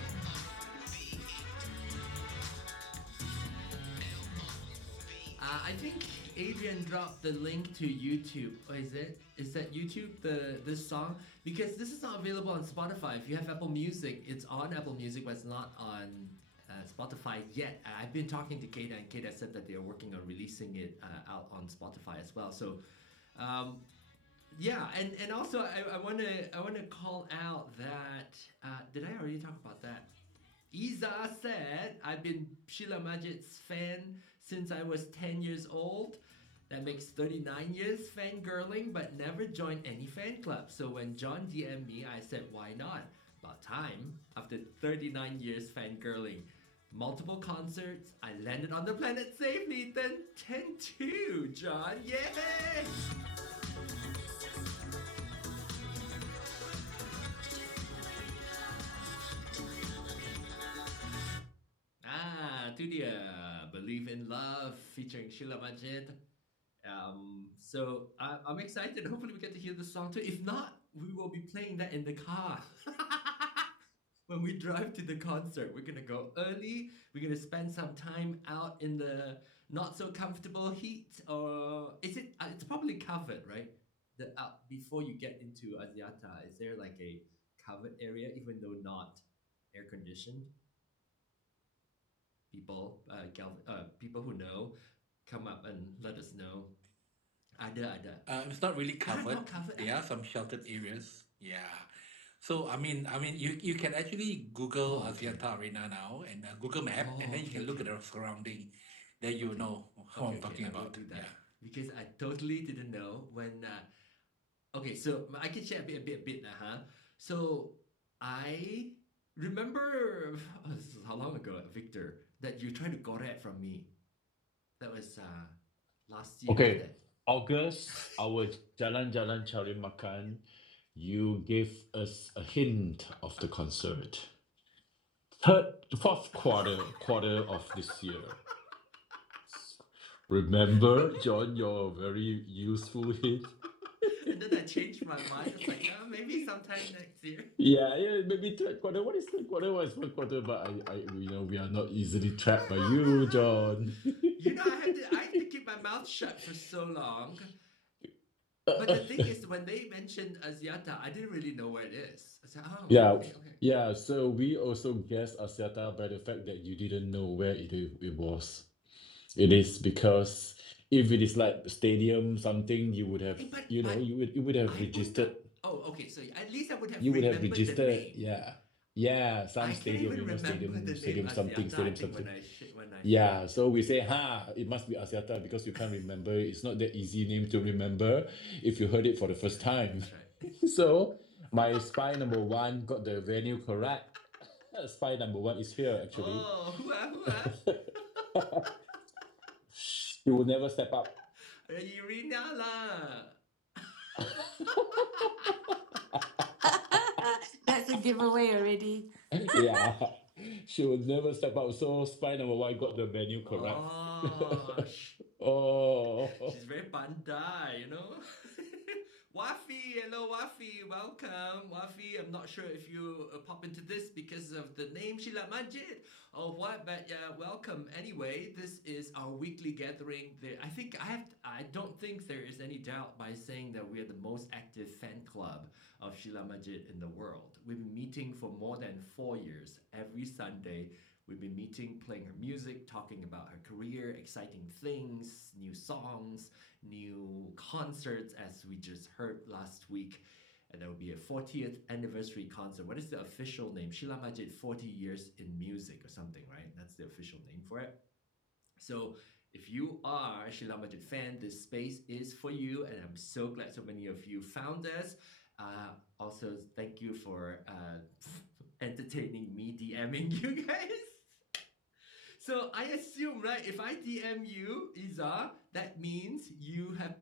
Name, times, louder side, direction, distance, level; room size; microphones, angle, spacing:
voice 1, 0.0-61.4 62.0-66.1 66.8-73.7 74.3-83.7 84.2-87.2 87.6-89.1 89.7-90.4 92.5-94.9 95.3-96.7 97.6-98.2 99.1-99.9 104.9-105.4 107.0-107.9 109.5-109.6 110.2-111.3 111.6-114.1 114.7-117.7 118.2-118.9 119.4-122.1 122.4-123.8 124.8-125.5 126.1-126.9 127.9-128.3 134.2-134.3 136.6-137.2 137.5-139.6 140.6-141.4 142.8-143.1 143.6-147.5 152.2-154.1 154.4-157.7 158.7-163.0 173.3-174.0 174.7-175.3 175.6-178.3 179.6-183.3 185.7-186.0 189.5-189.8 190.1-190.2 191.7-191.8 195.8-197.5 198.2-198.7 199.2-199.5 201.4-203.3 203.7-205.5 213.4-215.1 216.2-257.9 258.8-265.9 266.2-268.4 268.8-271.2 271.5-271.7 272.0-277.1, left 2 dB, 55° left, 1.4 m, -41 dB
voice 2, 98.3-99.4 99.8-111.4, right 3 dB, 30° right, 0.7 m, -39 dB
voice 3, 126.5-126.8 127.3-128.5 128.8-134.3 135.4-138.2 139.5-143.4 144.0-144.3 145.2-145.9 146.3-146.5 146.7-146.9 147.6-154.4 158.7-159.3 162.9-163.3 163.6-168.6 168.9-173.4 173.7-175.3 177.0-178.6 179.0-182.1 183.0-191.1 191.4-194.0 194.4-196.4 198.5-198.6 199.7-201.0 204.1-204.7 205.2-205.3 209.3-209.9 210.4-213.8 214.2-214.3 215.4-216.5, left 2 dB, 25° left, 0.5 m, -31 dB
voice 4, 206.6-207.4 207.7-209.1 209.5-209.9 212.8-212.9, right 5 dB, 70° right, 0.7 m, -29 dB
11.0 x 6.3 x 2.9 m
head